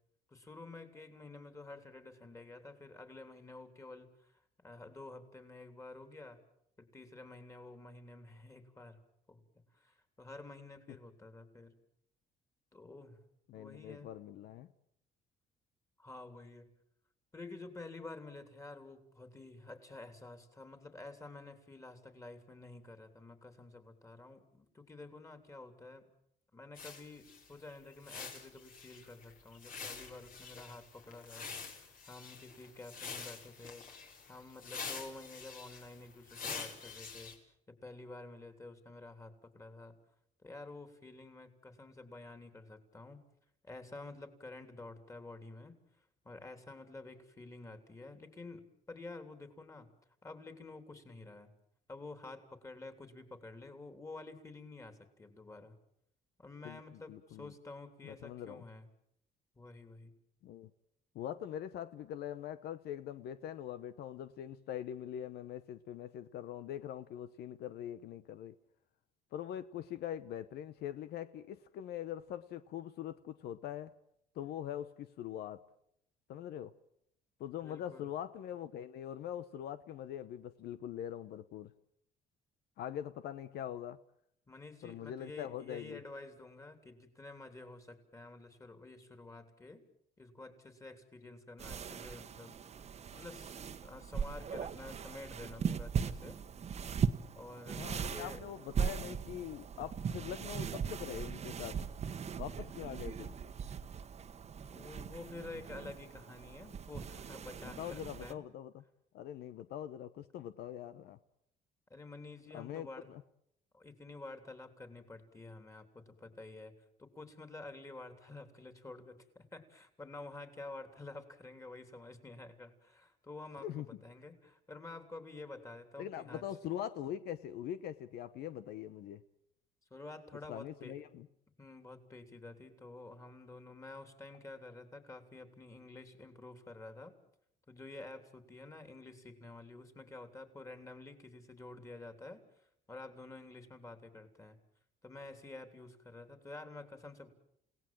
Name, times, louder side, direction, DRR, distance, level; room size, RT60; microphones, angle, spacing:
voice 1, 0.3-6.4 6.8-9.0 9.3-9.4 9.7-11.8 12.7-13.2 13.5-14.1 16.0-16.7 17.3-26.0 26.5-33.8 34.3-37.3 37.7-39.9 40.4-43.2 43.6-49.9 50.2-51.5 51.9-55.7 56.4-58.9 59.6-60.1 77.6-78.1 84.5-89.8 90.2-96.4 97.4-98.4 104.7-108.4 111.9-113.1 113.7-116.7 117.0-126.4 129.9-131.0 131.6-137.1 137.7-144.6 145.0-147.3, left 2 dB, 20° left, 8 dB, 3.4 m, -50 dB
voice 2, 13.5-14.7 56.6-57.5 58.0-58.6 60.4-60.7 61.1-68.5 69.3-73.9 74.3-75.6 76.3-76.7 77.4-81.7 82.8-84.0 84.8-86.0 97.8-101.8 102.4-103.3 107.6-108.8 109.1-111.2 112.5-113.2 123.6-123.8 126.0-129.2 130.5-131.3, left 10 dB, 75° left, 13 dB, 0.9 m, -43 dB
sound 1, 26.8-37.4, left 5 dB, 55° left, 4.4 m, -47 dB
sound 2, 91.6-108.3, right 7 dB, 40° right, 1.3 m, -39 dB
29.5 x 18.0 x 7.7 m, 0.74 s
cardioid pair, 110°, 17 cm